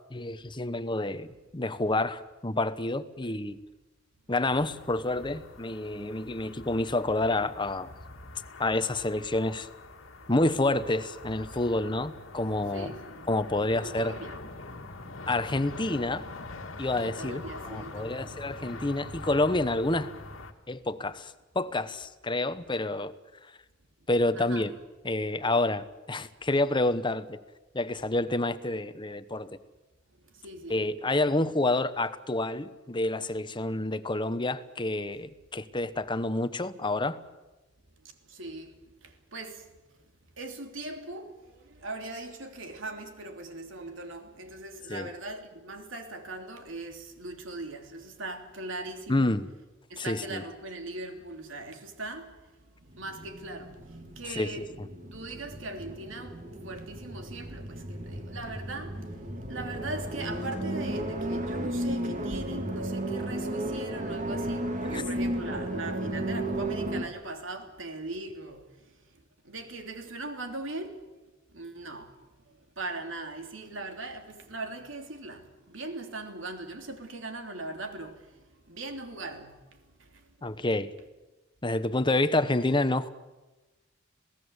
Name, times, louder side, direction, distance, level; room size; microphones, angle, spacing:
voice 1, 0.1-3.6 4.3-7.9 8.6-9.7 10.3-12.9 13.3-14.2 15.3-16.2 16.8-17.4 17.7-20.1 20.7-23.1 24.1-24.7 25.0-27.4 27.7-29.6 30.7-37.2 44.9-45.1 49.1-49.5 50.0-50.4 54.4-54.5 64.9-65.0 80.4-80.9 81.6-83.1, left 2 dB, 25° left, 1.0 m, -28 dB
sound 1, 4.5-20.5, left 2 dB, 85° left, 2.0 m, -44 dB
voice 2, 12.7-13.3 13.6-14.4 14.7-15.2 16.9-18.3 24.3-24.7 30.2-30.8 38.0-39.8 40.3-49.4 49.9-54.7 55.1-71.0 71.5-80.6, right 2 dB, 75° right, 3.2 m, -40 dB
sound 2, 52.9-67.1, right 1 dB, 40° right, 2.4 m, -34 dB
27.0 x 18.0 x 8.2 m
head